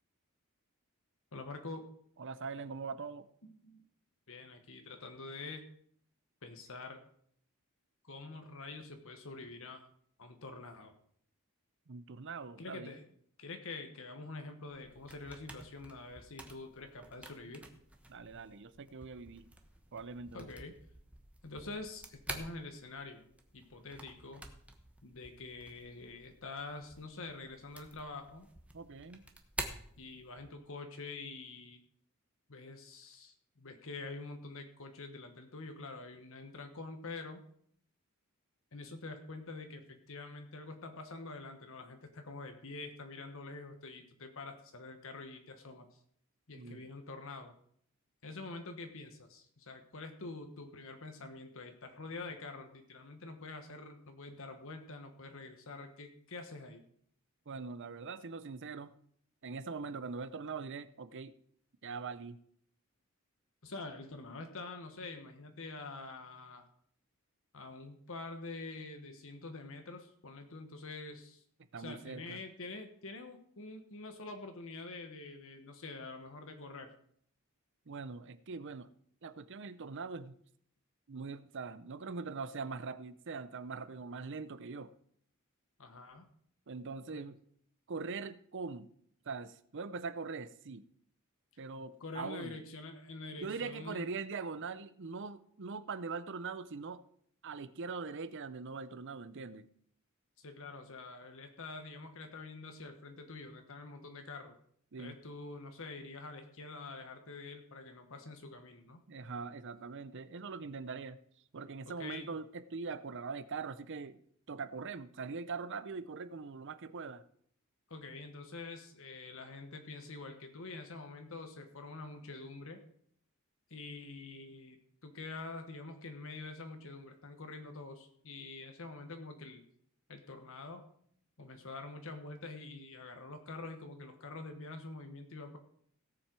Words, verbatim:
Hola Marco, Hola, Silent, ¿cómo va todo? bien, aquí tratando de pensar cómo rayos se puede sobrevivir a, a un tornado. Un tornado, ¿Quieres que, dale, te, ¿quieres que, que hagamos un ejemplo de cómo sería la situación? A ver si tú, tú eres capaz de sobrevivir. dale, dale. Yo sé que voy a vivir. Probablemente Ok, no. entonces estamos en el escenario hipotético de que estás, no sé, regresando del trabajo Ok. y vas en tu coche y ves, ves que hay un montón de coches delante del tuyo. Claro, hay un, hay un trancón, pero en eso te das cuenta de que efectivamente algo está pasando adelante, ¿no? La gente está como de pie, está mirando lejos, te- y tú te paras, te sales del carro y te asomas. Y es que Mm. viene un tornado. En ese momento, ¿qué piensas? O sea, ¿cuál es tu, tu primer pensamiento ahí? Estás rodeado de carros, literalmente no puedes hacer, no puedes dar vuelta, no puedes regresar. ¿Qué, qué haces ahí? Bueno, la verdad, siendo sincero, en ese momento cuando vea el tornado diré, ok, ya valí. O sea, el tornado está, no sé, imagínate a, a un par de, de cientos de metros, ponle tú, entonces, o Está muy sea, tiene, cerca. tiene, tiene un- un- una sola oportunidad de, de, de, no sé, a lo mejor de correr. Bueno, es que, bueno, la cuestión del tornado es muy, o sea, no creo que un tornado sea más rápido, sea tan más rápido, más lento que yo. Ajá. Entonces, correr, ¿cómo? O sea, puedo empezar a correr, sí, pero Correr ¿a en la dónde? dirección, en la Yo diría que correría dirección, en diagonal, no, no para donde va el tornado, sino a la izquierda o derecha donde no va el tornado, ¿entiendes? sí, claro, o sea, él está, digamos que él está viniendo hacia el frente tuyo, donde están un montón de carros. Entonces Sí, tú, no sé, irías a la izquierda a alejarte de él para que no pase en su camino, ¿no? ajá, exactamente. Eso es lo que intentaría, porque en ese Ok, momento estoy acorralado de carro, así que toca correr, salir del carro rápido y correr como lo más que pueda. ok, entonces eh, la gente piensa igual que tú y en ese momento se forma una muchedumbre y tú quedas, digamos que en medio de esa muchedumbre, están corriendo todos y en ese momento como que el, el tornado comenzó a dar muchas vueltas y agarró los carros y como que los carros desviaron su movimiento y iban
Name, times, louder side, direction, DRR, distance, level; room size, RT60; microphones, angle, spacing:
voice 1, 1.3-1.9 3.5-3.9 4.3-5.6 6.4-7.0 8.0-9.8 10.2-10.9 12.6-13.0 13.4-17.6 20.3-20.7 21.4-23.3 23.5-24.4 25.0-28.5 30.0-31.8 32.5-37.4 38.7-46.0 46.5-47.5 48.2-56.8 63.6-66.7 67.5-71.4 71.8-76.9 85.8-86.3 87.1-87.2 92.0-94.0 100.4-104.5 105.0-109.0 111.8-112.2 117.9-122.8 123.7-129.6 130.1-130.8 131.4-135.6, left 3 dB, 65° left, 6 dB, 1.3 m, -46 dB
voice 2, 2.2-3.3 11.9-12.9 18.1-19.5 19.9-20.5 28.7-29.2 46.5-46.8 57.5-58.9 59.4-61.3 61.8-62.4 71.7-72.4 77.9-78.9 79.2-80.4 81.1-84.9 86.7-87.4 87.9-88.9 89.3-90.8 91.6-92.6 93.4-97.0 97.4-99.7 104.9-105.1 109.1-111.2 111.5-114.2 114.5-117.2, right 4 dB, 55° right, 14 dB, 0.6 m, -42 dB
sound 1, 14.6-30.6, right 2 dB, 5° right, 1.2 m, -50 dB
17.0 x 7.4 x 4.6 m, 0.64 s
head